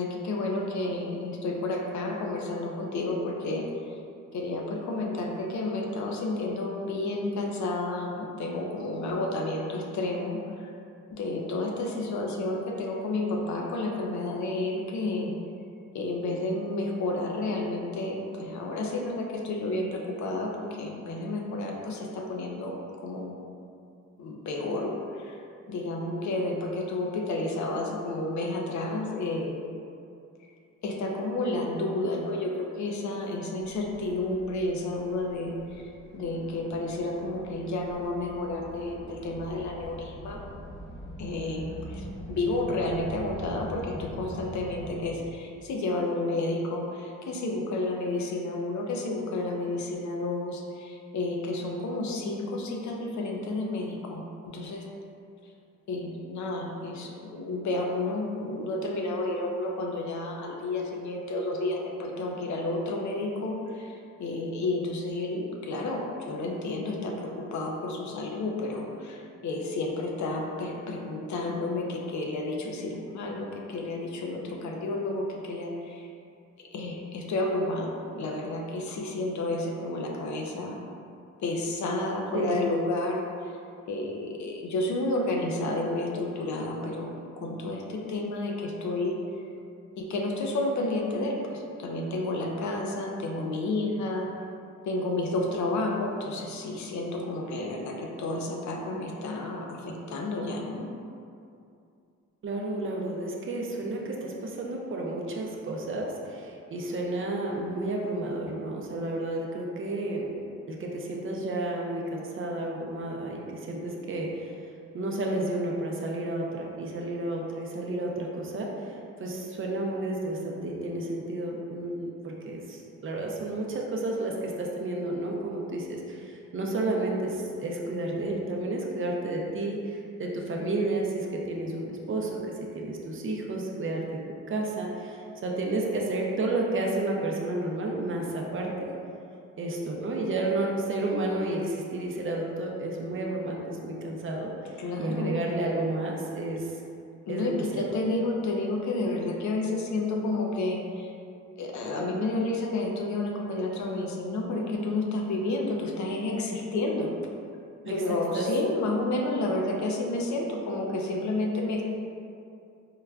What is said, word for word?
Aquí qué bueno que estoy por acá conversando contigo porque quería pues comentarte que me he estado sintiendo bien cansada, tengo como un agotamiento extremo de toda esta situación que tengo con mi papá, con la enfermedad de él, que en vez de mejorar realmente, pues ahora sí es verdad que estoy yo bien preocupada porque en vez de mejorar, pues se está poniendo como peor. Digamos que después que estuvo hospitalizado hace como un mes atrás, eh, está como la duda, ¿no? Yo creo que esa, esa incertidumbre, esa duda de, de que pareciera como que ya no va a mejorar de- del tema del aneurisma, eh, pues vivo realmente agotada porque estoy constantemente que es si llevarlo al médico, que si buscan la medicina uno, que si buscan la medicina dos, eh, que son como cinco citas diferentes de médico. Entonces, eh, nada, es, ve a uno, no he terminado de ir a uno cuando ya al día siguiente o dos días después tengo que ir al otro médico. Eh, y entonces él, claro, yo lo entiendo, está preocupado por su salud, pero eh, siempre está pues, preguntándome que qué le ha dicho el cirujano, que qué le ha dicho el otro cardiólogo, que qué le ha... eh, estoy abrumada. La verdad que sí siento a veces como la cabeza pesada, fuera de lugar. Eh, yo soy muy organizada y muy estructurada, pero con todo este tema de que estoy y que no estoy solo pendiente de él, pues también tengo la casa, tengo mi hija, tengo mis dos trabajos, entonces sí siento como que de verdad que toda esa carga me está afectando ya, ¿no? Claro, la verdad es que suena que estás pasando por muchas cosas y suena muy abrumador, ¿no? O sea, la verdad creo que el que te sientas ya muy cansada, abrumada y que sientes que no sales de una para salir a otra y salir a otra y salir a otra cosa, pues suena muy desgastante y tiene sentido, mm, porque es, la verdad son muchas cosas las que estás teniendo, ¿no? Como tú dices, no solamente es, es cuidar de él, también es cuidarte de ti, de tu familia, si es que tienes un esposo, que si tienes tus hijos, cuidar de tu casa. O sea, tienes que hacer todo lo que hace una persona normal, más aparte esto, ¿no? Y ya no ser humano y existir y ser adulto es muy abrumante, es muy cansado. Y Claro. agregarle algo más es, es No, y que ya demasiado. te digo, te digo que de verdad que a veces siento como que eh, a a mí me dio risa que en estos días una compañera de trabajo me dice, no, pero es que tú no estás viviendo, tú estás en existiendo. Yo Exacto, digo, estás sí, más o menos, la verdad que así me siento, como que simplemente me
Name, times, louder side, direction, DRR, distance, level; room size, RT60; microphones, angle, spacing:
voice 1, 0.0-3.7 4.3-10.4 11.1-15.3 15.9-22.8 23.0-23.4 24.2-25.3 25.7-29.6 30.8-35.8 36.1-40.4 41.2-54.8 55.9-76.1 76.6-80.8 81.4-83.2 83.9-89.2 90.0-94.3 94.8-100.9 144.8-145.4 147.3-151.1 151.6-157.1 157.8-161.8, left 2 dB, 70° left, 0 dB, 0.5 m, -31 dB
voice 2, 26.0-26.3 69.5-69.6 82.3-82.5 102.4-110.3 110.7-114.6 114.9-134.0 134.5-138.9 139.6-144.5 145.0-146.7 147.3-148.0 157.8-158.0 158.3-158.5 159.4-159.8, right 2 dB, 40° right, -1 dB, 0.5 m, -31 dB
sound 1, 33.6-45.0, equal, 40° left, 0.9 m, -43 dB
4.7 x 2.1 x 2.3 m, 2.5 s
cardioid pair, 95°, 31 cm